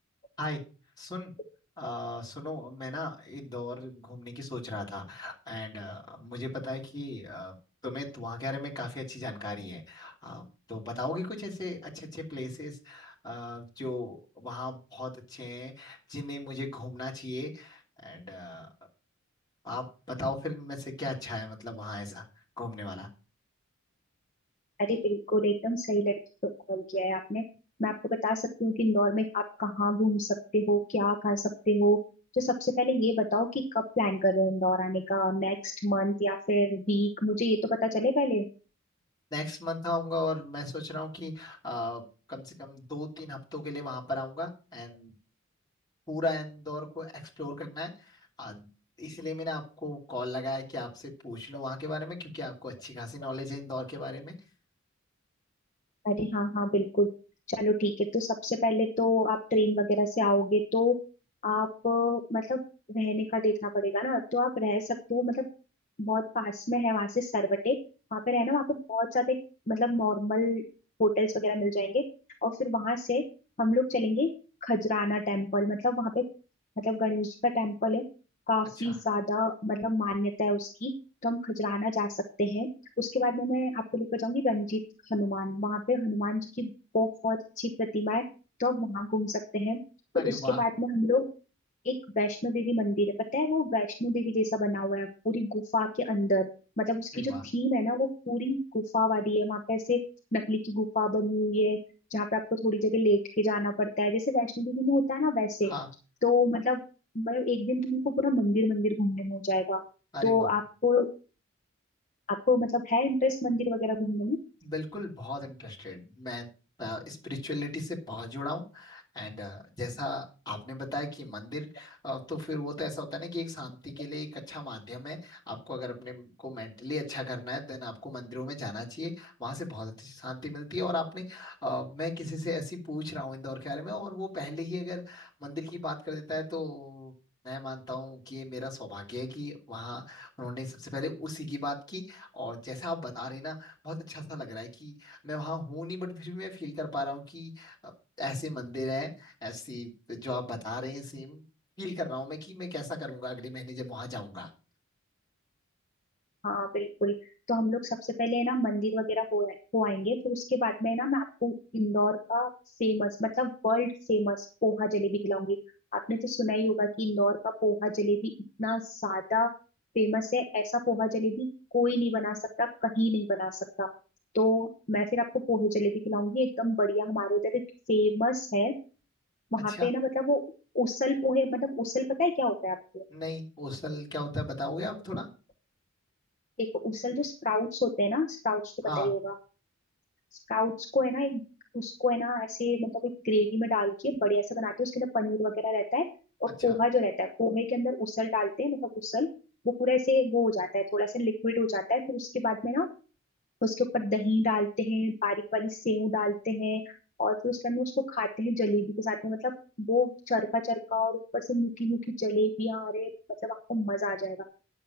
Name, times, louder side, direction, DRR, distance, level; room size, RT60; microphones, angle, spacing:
voice 1, 1.0-1.3 1.8-7.5 7.8-18.7 19.6-22.2 22.6-23.1 39.3-42.0 42.3-45.1 46.1-48.7 49.0-54.3 78.8-79.0 90.1-90.6 97.1-97.5 105.7-105.9 110.1-110.5 114.6-116.5 116.8-137.1 137.4-147.9 148.2-151.4 151.8-154.5 179.7-179.9 183.1-185.3 188.9-189.1 196.7-196.8, left 2 dB, 20° left, -2 dB, 2.9 m, -37 dB
voice 2, 24.8-26.1 26.4-27.4 27.8-32.0 32.3-38.4 56.0-57.1 57.5-61.0 61.4-62.6 62.9-65.5 66.0-67.8 68.1-69.3 69.7-70.6 71.0-72.0 72.4-73.2 73.6-74.3 74.6-76.2 76.8-78.0 78.5-80.9 81.2-82.7 83.0-88.2 88.6-89.8 90.1-91.2 91.8-96.5 96.8-100.0 100.3-101.8 102.1-105.7 106.2-106.8 107.1-109.8 110.2-111.1 112.5-114.4 156.4-157.8 158.2-162.5 162.8-165.6 165.9-168.3 168.6-169.5 169.9-171.5 171.7-173.9 174.3-177.6 177.9-178.7 179.5-180.4 180.7-183.0 186.6-189.3 190.5-191.4 191.7-196.0 196.4-199.3 199.6-202.9 203.6-209.5 209.8-213.1 213.4-214.4, left 1 dB, 40° left, 3 dB, 1.1 m, -28 dB
10.5 x 7.5 x 5.7 m, 0.35 s
head